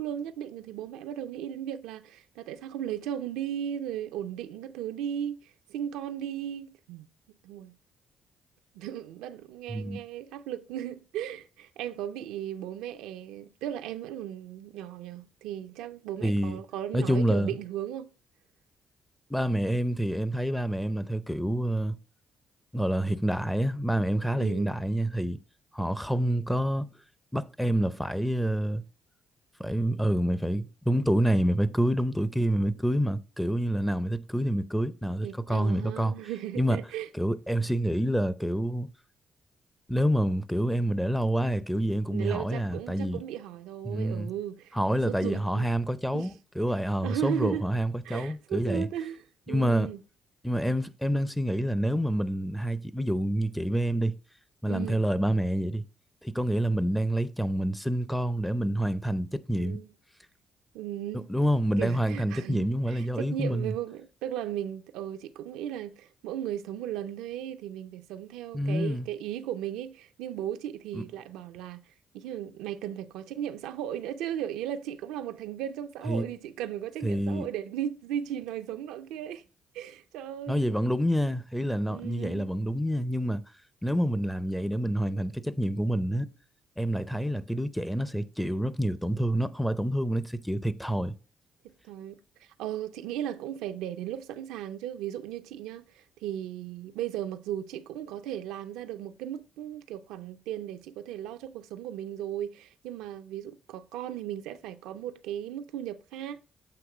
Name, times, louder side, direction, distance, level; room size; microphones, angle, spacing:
voice 1, 0.0-7.1 7.4-7.7 8.7-18.1 24.4-24.8 35.2-37.1 42.1-44.8 45.1-45.8 46.1-46.3 47.0-47.7 48.0-50.0 54.7-55.0 59.5-59.9 60.7-61.3 61.8-71.8 72.1-79.4 79.7-80.8 81.9-82.5 91.8-92.2 92.6-106.4, right 10 dB, 85° right, 0.4 m, -36 dB
voice 2, 16.2-16.6 16.9-17.6 19.3-22.0 22.7-25.4 25.7-26.9 27.3-28.8 29.6-36.1 36.6-36.8 37.1-38.9 39.9-43.2 43.9-44.3 44.7-48.9 49.5-49.9 50.4-54.1 54.6-55.8 56.2-59.8 61.1-63.7 68.5-69.1 70.9-71.0 76.1-76.2 77.0-77.5 80.5-83.4 83.8-86.3 86.8-91.1, equal, 5° left, 0.5 m, -27 dB
7.9 x 3.0 x 4.8 m
supercardioid pair, 60°, 0 cm